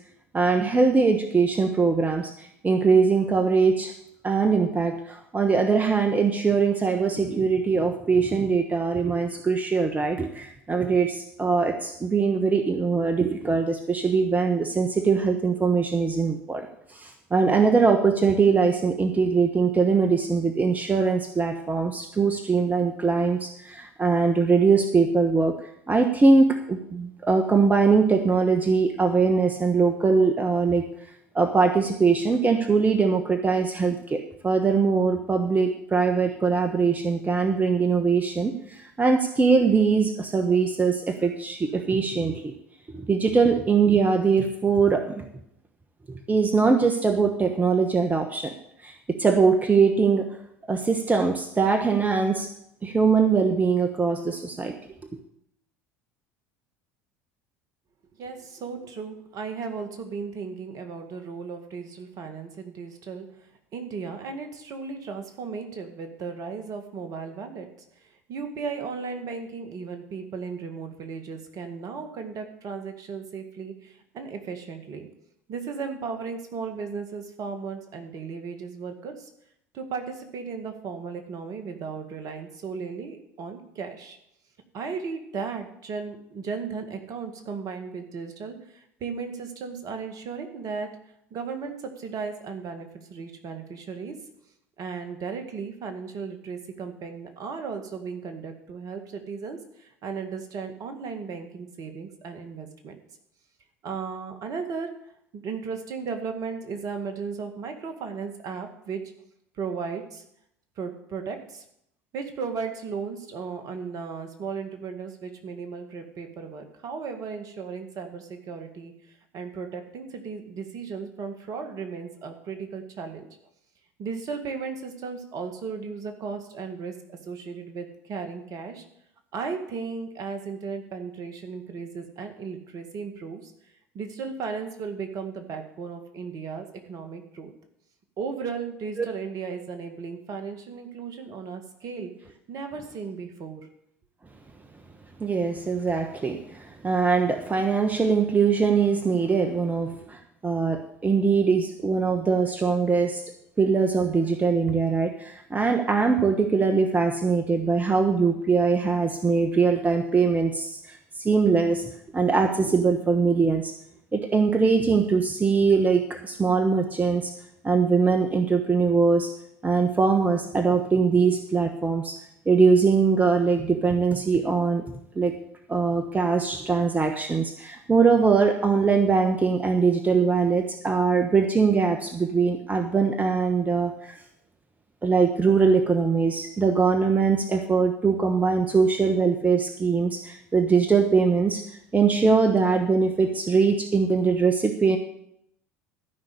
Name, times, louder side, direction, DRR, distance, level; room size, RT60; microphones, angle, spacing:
voice 1, 0.3-3.9 4.2-25.6 25.9-30.9 31.3-42.5 42.9-45.2 46.1-48.5 48.8-50.3 50.7-52.5 52.8-54.7 145.2-153.2 153.6-163.7 164.1-167.3 167.6-169.3 169.6-172.2 172.5-174.8 175.1-175.4 175.7-184.2 185.0-191.6 191.9-195.0, right 5 dB, 20° right, 5 dB, 1.2 m, -22 dB
voice 2, 58.2-63.3 63.7-67.7 68.0-75.1 75.5-79.3 79.7-84.2 84.7-90.9 91.3-94.1 94.8-103.0 103.8-104.9 105.3-109.0 109.6-110.2 110.8-111.6 112.1-118.9 119.3-123.3 124.0-128.8 129.3-133.5 133.9-137.5 138.2-142.1 142.5-143.6, right 5 dB, 45° right, 6 dB, 1.9 m, -35 dB
13.0 x 5.8 x 8.2 m, 0.75 s
figure-of-eight pair, 65°, 8 cm